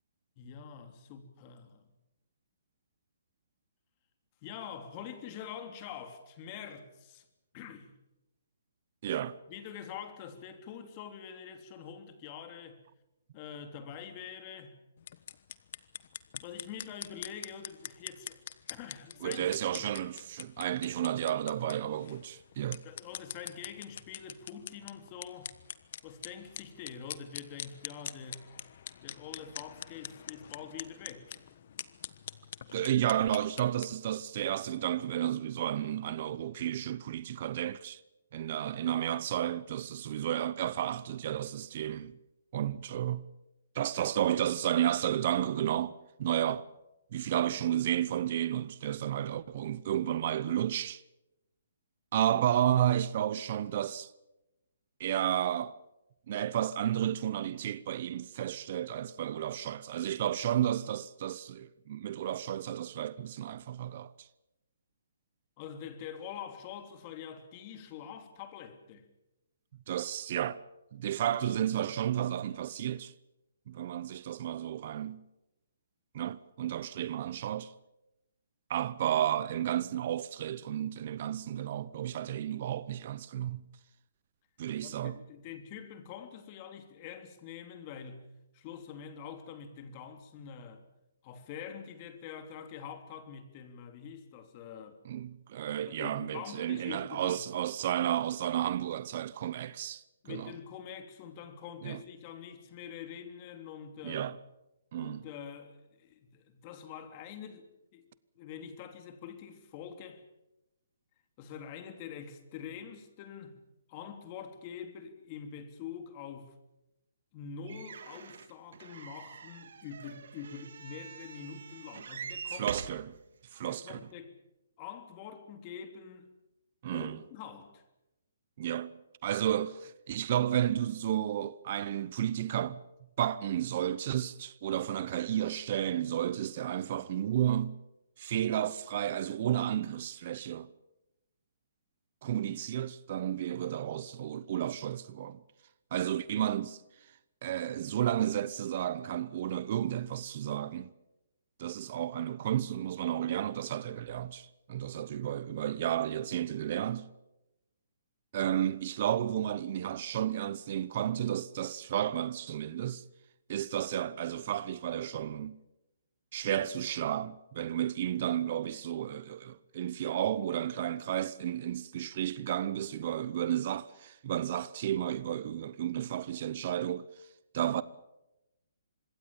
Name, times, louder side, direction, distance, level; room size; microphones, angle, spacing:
voice 1, 0.4-1.9 4.4-7.2 7.5-7.9 9.5-12.8 13.3-14.8 16.4-18.4 18.7-19.5 19.7-19.9 22.8-25.5 26.0-28.5 29.0-31.4 65.6-69.0 84.8-88.2 88.5-90.8 91.2-95.0 95.8-97.4 100.2-104.3 105.0-107.7 107.9-108.0 108.3-110.2 111.4-113.6 113.9-116.5 117.3-123.0 123.6-124.3 124.8-126.3 126.9-127.8, left 7 dB, 35° left, 3.2 m, -45 dB
voice 2, 9.0-9.4 19.2-22.8 32.7-38.0 38.3-42.2 42.5-43.2 43.7-46.7 47.1-51.0 52.1-54.1 55.0-55.8 56.3-64.3 69.9-70.6 70.9-73.1 73.7-75.2 76.1-77.7 78.7-83.6 84.6-85.2 95.0-100.5 101.8-102.0 104.0-104.4 104.9-105.2 122.6-123.1 123.5-124.0 126.8-127.2 128.6-132.8 133.2-137.8 138.2-140.7 142.2-145.4 145.9-146.8 147.4-150.9 151.6-157.1 158.3-163.0 163.5-165.6 166.3-177.1 177.5-177.8, right 11 dB, 45° right, 0.9 m, -32 dB
sound 1, 15.0-33.9, left 10 dB, 50° left, 1.2 m, -45 dB
sound 2, 117.7-123.1 123.8-123.9 124.1-124.2, right 6 dB, 70° right, 1.8 m, -44 dB
26.0 x 21.0 x 7.2 m
hypercardioid pair, 150°, 0 cm